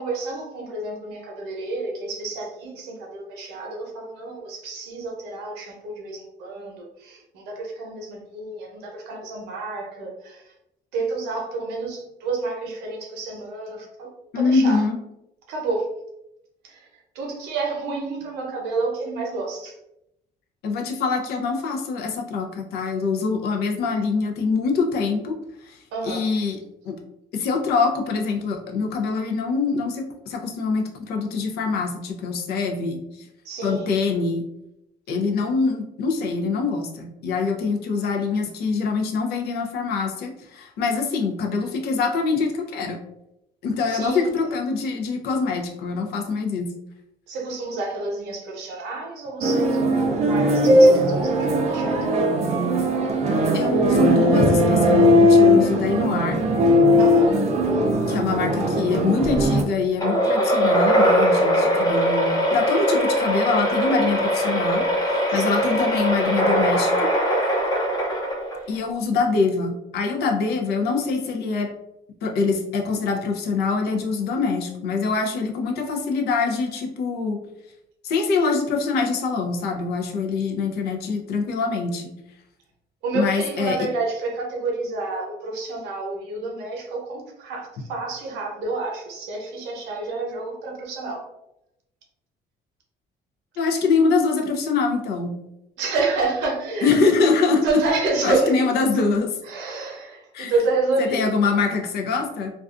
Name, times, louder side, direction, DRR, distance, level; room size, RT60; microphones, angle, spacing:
voice 1, 0.0-10.4 10.9-14.1 14.3-14.8 15.5-15.9 16.6-16.9 17.1-19.7 25.9-26.2 33.4-33.8 43.9-44.2 47.3-52.0 57.0-57.4 65.3-65.7 83.0-91.2 95.8-97.0 97.6-98.7 99.4-101.2, right 3 dB, 90° right, 0 dB, 0.7 m, -29 dB
voice 2, 14.3-15.0 20.6-25.3 25.6-26.6 26.8-27.0 27.3-33.3 33.6-34.5 35.1-43.0 43.6-46.7 53.5-56.4 58.1-67.1 68.7-71.7 72.2-77.4 78.0-82.1 83.1-83.8 93.6-95.4 96.8-97.6 98.2-99.4 100.3-100.5 101.0-102.5, left 4 dB, 70° left, 3 dB, 0.5 m, -24 dB
sound 1, 49.4-59.6, equal, 40° right, 0.4 m, -18 dB
sound 2, 60.0-68.8, equal, 20° left, 0.6 m, -21 dB
2.4 x 2.3 x 2.3 m, 0.85 s
cardioid pair, 110°, 17 cm